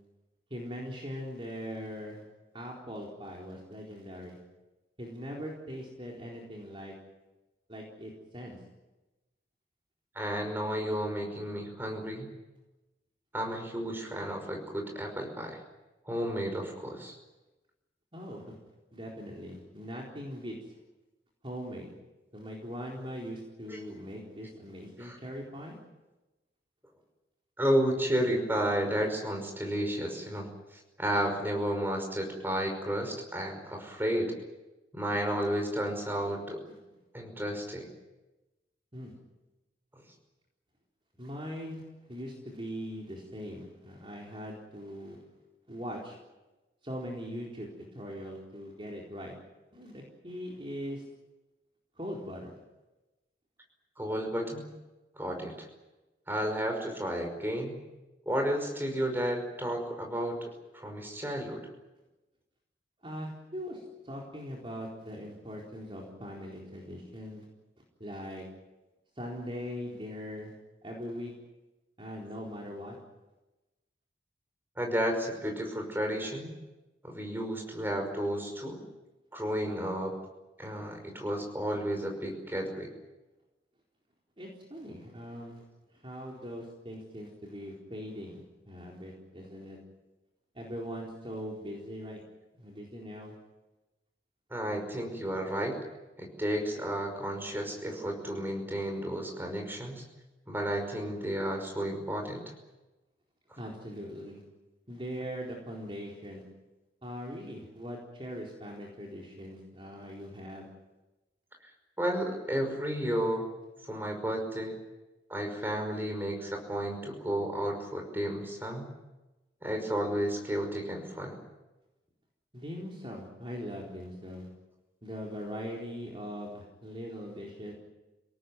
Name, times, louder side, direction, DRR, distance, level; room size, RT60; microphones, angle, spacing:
voice 1, 0.5-2.2 2.5-4.4 5.0-7.0 7.7-8.6 18.1-18.5 18.9-20.6 21.4-21.9 22.3-25.8 36.7-36.8 38.9-39.1 41.2-41.8 42.1-45.2 45.7-46.2 46.8-49.3 49.7-51.0 52.0-52.6 63.0-67.5 68.0-68.5 69.2-70.5 70.8-71.3 72.0-73.0 84.4-85.6 85.9-89.8 90.5-92.2 92.5-93.4 103.6-104.4 104.9-106.4 107.0-110.7 122.5-124.5 125.0-127.7, equal, 30° right, -2 dB, 4.1 m, -41 dB
voice 2, 10.2-12.3 13.3-15.6 16.1-17.2 23.7-23.8 25.0-25.2 27.6-30.5 31.0-34.3 34.9-36.6 37.1-37.9 54.0-54.7 55.2-55.5 56.3-57.8 58.3-61.6 74.8-76.5 77.0-78.8 79.3-80.1 80.6-82.9 94.5-95.8 96.2-100.0 100.5-102.5 112.0-113.5 113.8-114.8 115.3-118.8 119.6-121.4, equal, 10° right, 3 dB, 5.5 m, -32 dB
27.0 x 18.0 x 9.4 m, 1.1 s
head